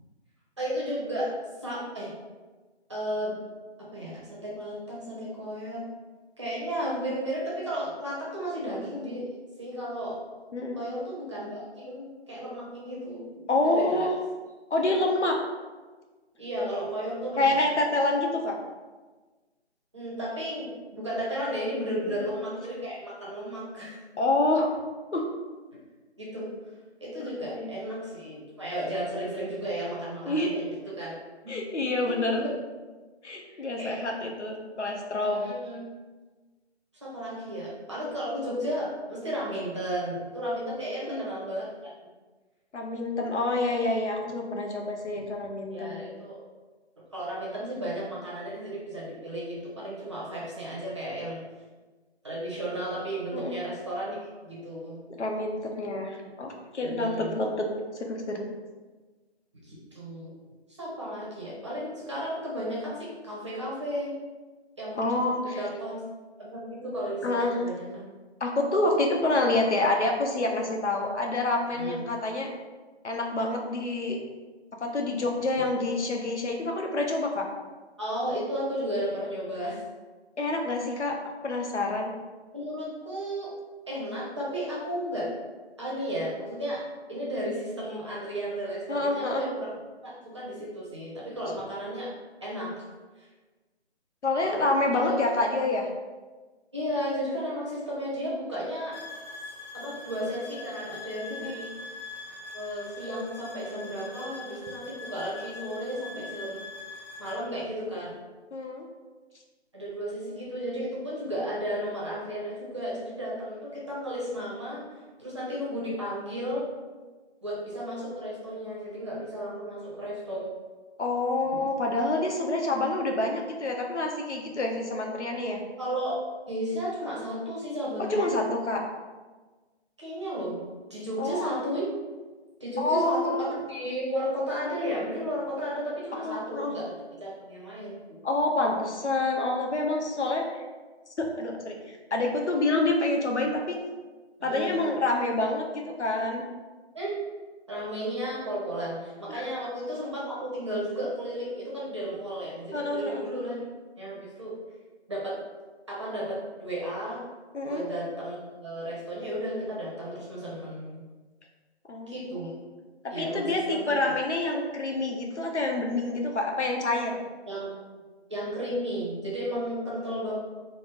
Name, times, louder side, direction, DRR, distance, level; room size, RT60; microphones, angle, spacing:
voice 1, 0.6-2.1 2.9-3.4 3.9-5.9 6.4-10.2 10.7-13.3 13.6-14.1 16.4-17.6 19.9-24.0 26.2-26.5 27.0-31.2 32.1-32.5 33.5-34.0 35.3-35.9 37.0-41.9 45.1-45.2 45.7-46.5 47.1-51.4 52.2-55.0 56.8-57.3 59.5-60.3 60.7-64.1 64.8-66.0 66.4-68.1 71.7-72.0 78.0-79.8 82.5-83.5 83.9-85.3 85.8-86.8 87.1-89.7 90.0-92.1 92.4-92.8 93.2-93.3 94.4-95.2 96.7-99.0 99.7-101.7 102.5-106.6 107.2-108.2 109.7-114.8 115.2-116.7 117.4-120.5 125.8-126.2 126.5-128.2 130.0-130.6 130.9-131.9 132.6-138.2 144.4-144.8 146.9-147.2 147.7-153.6 154.0-154.6 155.1-155.3 155.9-157.2 157.6-161.0 162.1-162.5 163.1-164.1 167.4-167.8 168.3-170.3, equal, 25° right, -6 dB, 0.6 m, -34 dB
voice 2, 13.5-14.1 14.7-15.5 17.4-18.6 22.2-22.3 24.2-24.8 25.1-25.3 27.2-27.7 30.3-30.6 31.5-32.5 33.2-35.5 41.0-41.2 42.7-46.0 53.3-53.6 55.2-57.7 57.9-58.5 64.9-65.6 67.2-67.6 68.4-72.5 73.0-74.2 74.8-77.5 80.4-82.2 88.9-89.5 94.2-95.9 101.3-101.6 108.5-108.9 121.0-125.6 128.1-128.8 131.2-131.5 132.8-133.5 136.2-136.7 138.2-140.6 141.2-143.8 144.4-146.5 149.3-149.5 152.7-153.3 157.5-157.9 161.9-162.6 163.0-167.2, left 2 dB, 90° left, 1 dB, 0.7 m, -27 dB
sound 1, 98.9-107.4, left 3 dB, 35° left, 0.9 m, -42 dB
3.2 x 2.0 x 3.4 m, 1.3 s
figure-of-eight pair, 155°, 34 cm